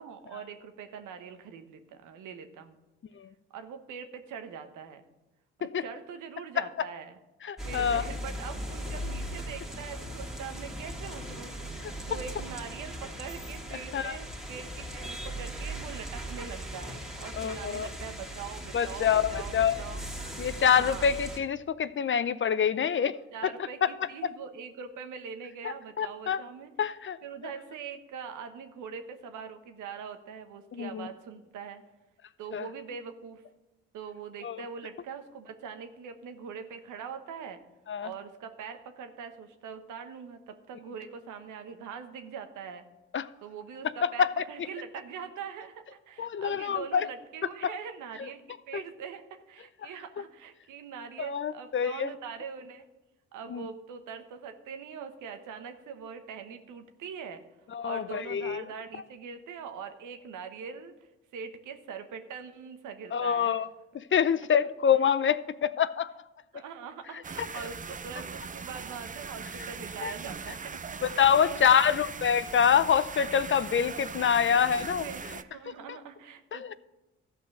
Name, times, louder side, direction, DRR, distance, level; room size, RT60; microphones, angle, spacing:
voice 1, 0.0-2.8 3.5-5.0 5.6-7.2 7.6-20.0 20.7-21.1 23.3-26.7 27.2-31.8 32.4-33.4 33.9-37.6 38.0-42.8 43.4-52.9 53.3-57.4 57.8-60.9 61.3-63.6 66.5-72.0 72.6-72.7 75.0-76.7, right 6 dB, 75° right, 7 dB, 1.1 m, -42 dB
voice 2, 7.4-8.0 11.8-11.9 13.9-14.2 17.4-17.9 18.7-19.7 20.4-23.1 23.8-23.9 26.0-26.4 26.8-27.2 27.4-27.5 30.7-31.1 32.5-32.7 34.4-34.6 37.9-38.1 43.1-43.3 44.0-44.4 46.2-47.1 47.6-47.7 48.7-48.8 51.2-52.1 53.5-53.7 57.7-58.6 63.1-63.7 63.9-66.1 70.0-70.1 71.2-75.1 76.5-76.7, left 7 dB, 40° left, 15 dB, 0.6 m, -26 dB
sound 1, 7.6-21.4, equal, ahead, 2.1 m, -38 dB
sound 2, 67.2-75.4, right 5 dB, 25° right, 0.6 m, -40 dB
13.5 x 5.4 x 6.3 m, 1.0 s
supercardioid pair, 50°, 31 cm